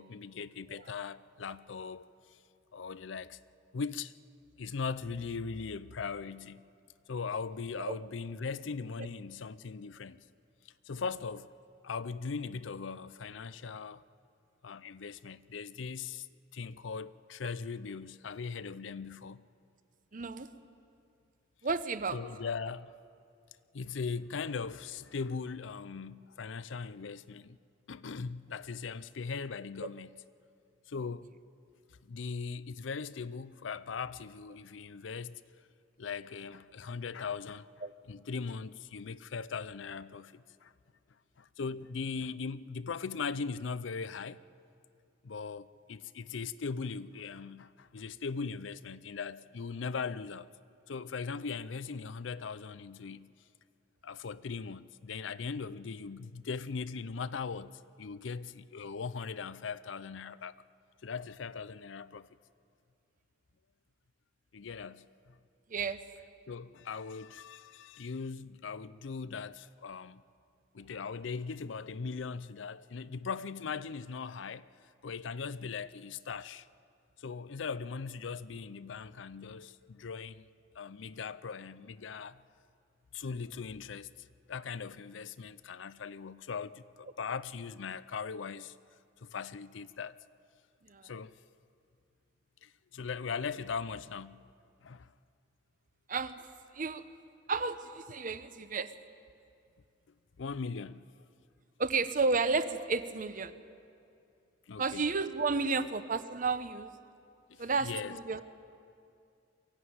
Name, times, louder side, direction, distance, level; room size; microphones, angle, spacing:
voice 1, 0.0-2.1 2.7-3.4 3.7-4.1 4.6-6.6 7.1-10.2 10.9-11.5 11.8-14.0 14.6-16.3 16.5-19.5 22.1-22.9 23.7-27.6 27.9-30.1 30.9-31.3 32.0-35.4 36.0-37.7 38.1-40.7 41.4-44.4 45.2-50.5 50.9-53.3 54.0-60.6 61.0-62.3 64.5-65.3 66.5-70.2 70.7-74.7 75.0-76.7 77.2-80.5 80.8-82.4 83.1-88.8 89.2-90.2 91.0-91.3 92.6-94.4 94.8-95.1 100.4-101.0 104.7-105.1 107.5-108.2, left 5 dB, 85° left, 0.5 m, -39 dB
voice 2, 20.1-20.5 21.6-22.2 37.8-37.9 65.7-66.0 90.8-91.1 96.1-96.4 96.7-97.0 97.5-98.9 101.8-103.6 104.8-106.9 107.6-108.4, right 4 dB, 45° right, 0.9 m, -32 dB
23.5 x 15.0 x 9.5 m
head